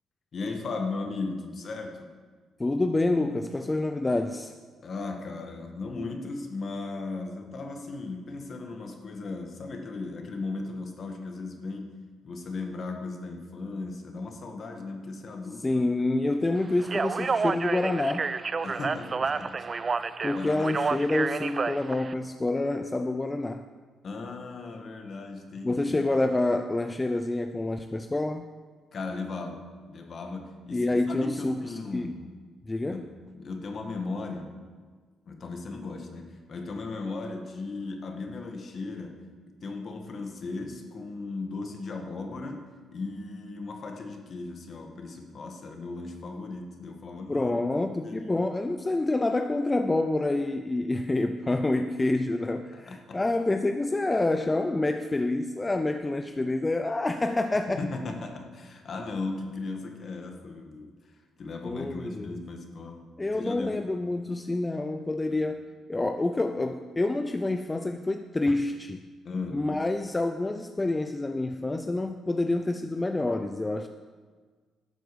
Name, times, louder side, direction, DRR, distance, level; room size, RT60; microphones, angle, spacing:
voice 1, 0.3-2.1 4.8-12.0 12.2-15.8 16.2-16.5 18.6-19.7 20.0-20.7 24.0-26.1 28.9-32.3 32.9-34.6 35.3-47.5 48.0-48.5 52.7-53.2 57.8-60.9 61.4-63.1 63.3-63.9 65.3-65.4 69.2-69.7, left 3 dB, 50° left, 4 dB, 1.9 m, -37 dB
voice 2, 2.6-4.5 15.6-18.4 20.2-23.6 25.6-28.5 30.7-31.6 31.9-32.1 32.6-33.0 47.3-57.8 61.6-62.3 63.2-69.0 69.5-73.9, left 2 dB, 20° left, 7 dB, 0.6 m, -27 dB
Speech, 16.8-22.1, right 4 dB, 35° right, 0.4 m, -30 dB
12.5 x 7.7 x 7.0 m, 1.5 s
cardioid pair, 90°, 0 cm